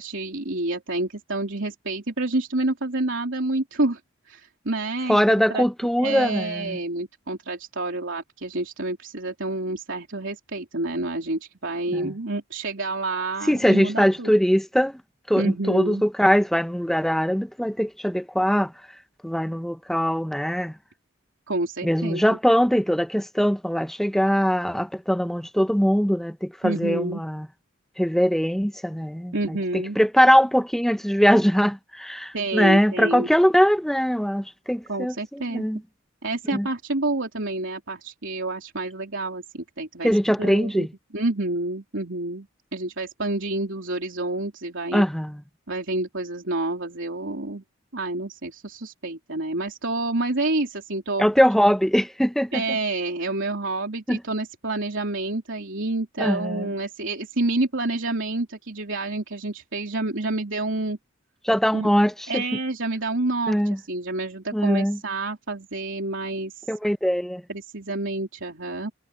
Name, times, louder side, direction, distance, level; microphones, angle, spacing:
voice 1, 0.0-4.0 4.3-5.7 6.0-14.3 15.4-16.0 21.5-22.4 26.6-27.2 29.3-30.0 32.3-33.3 34.9-35.7 36.2-40.1 40.4-40.9 41.1-45.0 45.7-47.6 47.9-51.2 52.5-61.0 61.7-61.9 62.3-66.7 67.5-68.9, right 2 dB, 65° right, 3.4 m, -28 dB
voice 2, 5.1-6.8 11.9-12.1 13.5-15.0 15.3-18.7 19.2-20.7 21.8-27.5 28.0-29.6 30.0-35.8 36.5-36.7 40.0-40.9 44.9-45.4 51.2-52.6 54.1-54.2 56.2-56.7 61.4-62.4 63.5-63.8 64.5-65.0 66.7-67.4, equal, ahead, 0.8 m, -21 dB
head